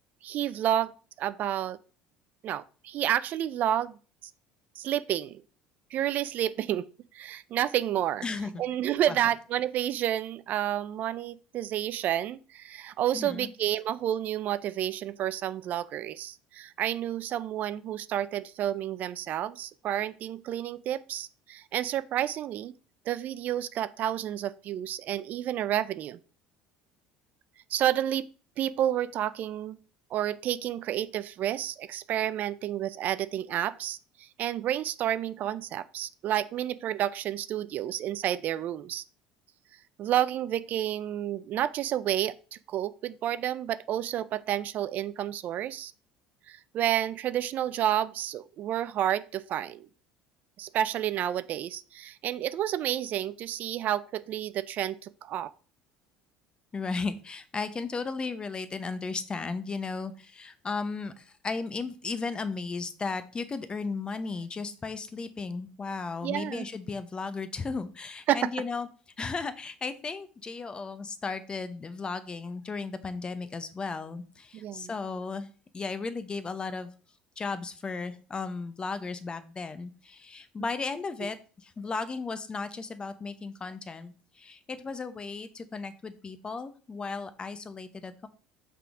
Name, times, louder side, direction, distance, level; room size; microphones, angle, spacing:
voice 1, 0.2-0.9 1.2-1.8 2.4-4.3 4.8-5.4 5.9-6.9 7.1-8.3 8.6-22.7 23.1-26.2 27.7-28.3 28.6-29.8 30.1-39.0 40.0-45.9 46.5-49.9 50.6-55.5 66.2-66.6 68.3-68.5 74.5-74.9 81.2-81.3, right 11 dB, 55° right, 0.4 m, -30 dB
voice 2, 8.2-8.6 9.0-9.2 13.1-13.5 56.7-68.9 69.2-75.5 75.7-76.9 77.4-88.3, left 4 dB, 25° left, 0.8 m, -35 dB
5.8 x 3.6 x 4.8 m
supercardioid pair, 90°, 3 cm